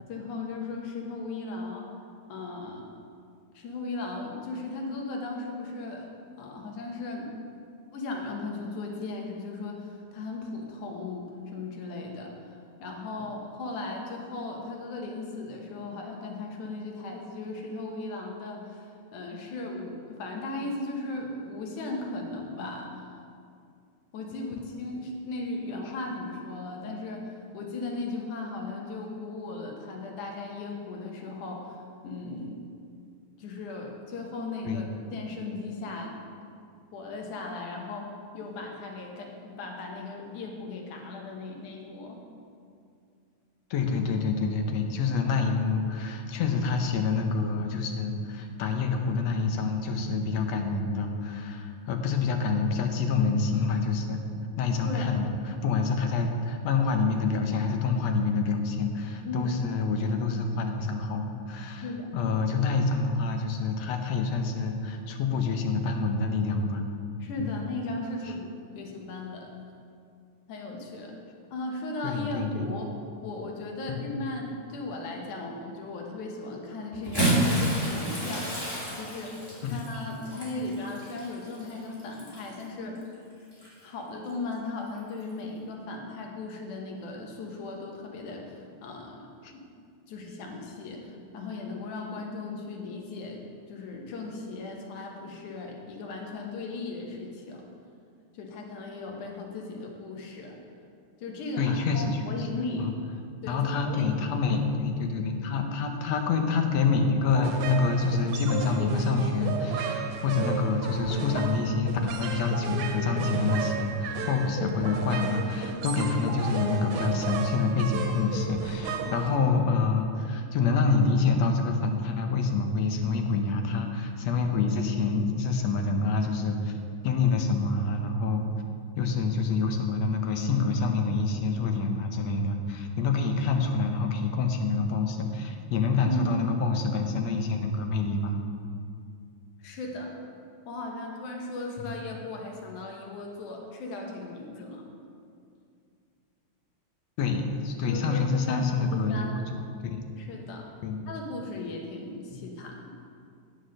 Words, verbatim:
最后就是说石头无一郎，呃，石头无一郎就是他哥哥当时不是呃好像是不想让他去做戒指，就说他很普通什么之类的。然后后来最后他哥哥临死的时候，好像跟他说那句台词就是石头无一郎的，呃是反正大概意思就是无限可能吧。我记不清那个原话怎么说了，但是我记得那句话好像就鼓舞了他在大战夜壶的时候，嗯，就是最后那个电升机下活了下来，然后又把他给给把把那个夜壶给嘎了的那那一幕。对对对对对对对，就是那一幕，确实他写的那个就是打夜壶的那一章，就是比较感人的，呃，不是比较感人，比较激动人心嘛，就是那一章看的，不管是他在漫画里面的表现，还是动画里面的表现，都是我觉得都是画的非常好的。呃，就那一章的话，就是他他也算是初步觉醒了斑纹的力量吧。是的，那一章是初步觉醒斑纹，很有趣。啊，说到夜壶，我我觉得日漫对我来讲，我觉得我特别喜欢看的是一个就是它它这里边虽然有正派跟反派，但是好的动漫它好像对于每一个反派故事的那个诉说都特别的呃就是详细，然后也能够让观众去理解，就是正邪从来不是一个完全对立的事情，就是它可能也有背后自己的故事。就这个对，确实确实，嗯，然后他对他每对对对对，他他他给他给每一个那个就是基本上每个上学或者那个就是出场的一些打的比较久的章节的那些 boss 或者怪物，都给他们就是有一个比较详细的背景故事，然后呃就能让你理解到这个反派他为什么会成为鬼呀、啊，他成为鬼之前是什么人啊，就是经历了什么啊，然后。又是就是有什么的那个性格上面的一些弱点啊之类的，你都可以看出来，然后可以共情那个 boss， 也能感受到那个 boss 本身的一些人格魅力嘛。是的，我好像突然说说到夜壶，我还想到了一窝座，是叫这个名字吗？对对，上学之山是那个一窝座，对。是的，他的故事也挺凄惨。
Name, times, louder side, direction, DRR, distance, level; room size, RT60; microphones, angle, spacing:
voice 1, 0.1-1.9 2.3-2.9 3.5-6.1 6.4-7.3 7.9-23.2 24.1-32.6 33.4-36.2 36.9-42.2 54.8-55.2 59.3-59.6 61.8-62.1 67.2-69.5 70.5-71.1 71.5-72.9 73.2-78.5 78.9-79.4 79.7-83.0 83.8-89.6 90.1-93.4 93.7-97.6 98.3-100.6 101.2-102.9 103.4-104.2 120.9-121.1 136.0-136.4 139.6-140.1 140.7-144.8 147.9-149.4 150.2-150.7 151.1-152.9, left 2 dB, 90° left, 0 dB, 2.7 m, -37 dB
voice 2, 43.7-54.2 54.6-61.9 62.1-66.8 67.4-67.6 72.0-72.7 73.9-74.1 79.6-79.8 89.4-89.5 101.6-102.9 103.5-126.7 127.0-128.5 129.0-138.4 141.8-141.9 147.2-150.0 150.8-151.0 152.3-152.5, left 4 dB, 70° left, 4 dB, 1.9 m, -27 dB
Bathtub (filling or washing) / Splash splatter, 76.9-82.6 83.5-83.7 85.1-85.2, right 1 dB, 10° left, 1.9 m, -30 dB
sound 1, 107.3-120.0, right 5 dB, 80° right, 2.1 m, -34 dB
9.6 x 6.4 x 6.5 m, 2.4 s
omnidirectional pair, 3.4 m